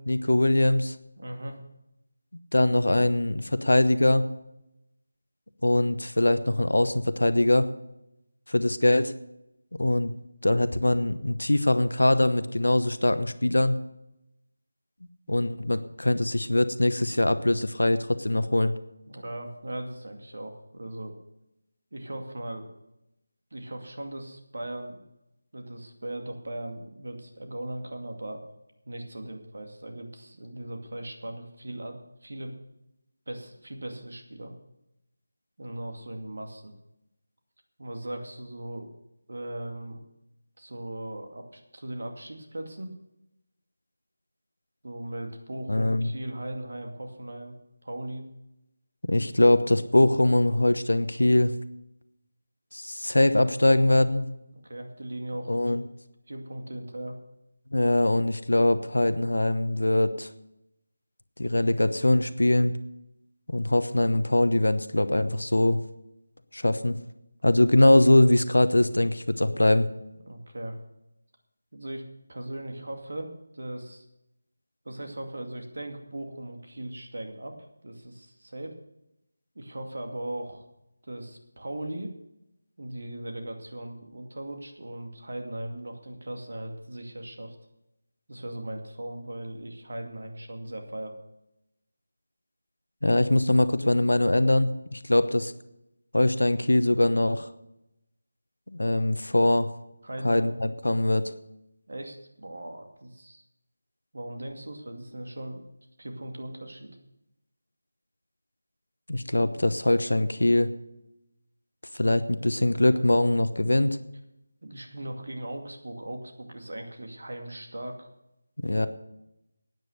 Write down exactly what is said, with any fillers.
Nico Williams, mhm. dann noch ein Verteidiger und vielleicht noch ein Außenverteidiger für das Geld. Und dann hätte man einen tieferen Kader mit genauso starken Spielern. Und man könnte sich Wirtz nächstes Jahr ablösefrei trotzdem noch holen. Ja, ja, das denke ich auch. Also ich hoffe mal, ich hoffe schon, dass Bayern, das wäre doch Bayern Wirtz ergaunern kann, aber nicht zu dem Preis. Da gibt es in dieser Preisspanne viel, an- viele bess viel bessere Spieler. Und auch so in Massen. Und was sagst du so ähm, zu, Ab zu den Abstiegsplätzen? So mit Bochum, Ähm, Kiel, Heidenheim, Hoffenheim, Pauli. Ich glaube, dass Bochum und Holstein Kiel safe absteigen werden. Okay, die liegen auch Und vier Punkte hinterher. ja, und ich glaube, Heidenheim wird die Relegation spielen und Hoffenheim und Pauli werden es, glaube ich, einfach so schaffen. Also genauso wie es gerade ist, denke ich, wird es auch bleiben. Okay. Also ich persönlich hoffe, dass, was heißt hoffe, also ich denke, Bochum und Kiel steigen ab. Das ist safe. Ich hoffe aber auch, dass Pauli in die Relegation runterrutscht und Heidenheim noch den Klassenerhalt sicher schafft. Das wäre so mein Traum, weil ich Heidenheim schon sehr feiere. Ja, ich muss noch mal kurz meine Meinung ändern. Ich glaube, dass Holstein Kiel sogar noch ähm, vor Heidenheim. Heidenheim kommen wird. Echt? Boah, das. Warum denkst du es? Weil das sind ja schon vier Punkte Unterschied. Ich glaube, dass Holstein Kiel vielleicht mit bisschen Glück morgen noch gewinnt. Die spielen auch gegen Augsburg. Augsburg ist eigentlich heimstark. Ja,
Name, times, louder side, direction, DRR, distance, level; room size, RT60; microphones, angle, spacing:
voice 1, 0.1-0.9 2.5-4.2 5.6-7.7 8.5-9.1 9.8-10.1 10.4-13.8 15.3-18.7 45.7-46.1 49.1-51.6 52.7-54.2 55.5-55.8 57.7-60.3 61.4-62.8 63.5-65.8 66.5-67.0 67.4-69.9 93.0-95.5 96.1-97.5 98.7-99.7 100.2-101.3 109.1-110.7 111.9-114.0 118.6-118.9, left 1 dB, 70° left, 12 dB, 1.0 m, -22 dB
voice 2, 1.2-1.6 19.1-21.2 21.9-22.7 23.5-25.0 25.5-28.4 28.9-32.5 33.3-34.5 35.6-36.7 37.8-38.9 39.3-40.0 40.6-42.9 44.8-47.5 47.8-48.2 54.5-55.8 56.3-57.2 70.2-70.8 71.7-74.1 74.8-77.5 77.8-78.7 79.6-80.7 81.0-82.1 82.8-87.6 88.3-91.1 100.0-100.5 101.9-103.4 104.1-105.6 106.0-106.9 114.6-118.1, right 1 dB, 55° right, 4 dB, 2.3 m, -38 dB
12.0 x 9.5 x 6.6 m, 0.87 s
figure-of-eight pair, 160°, 0 cm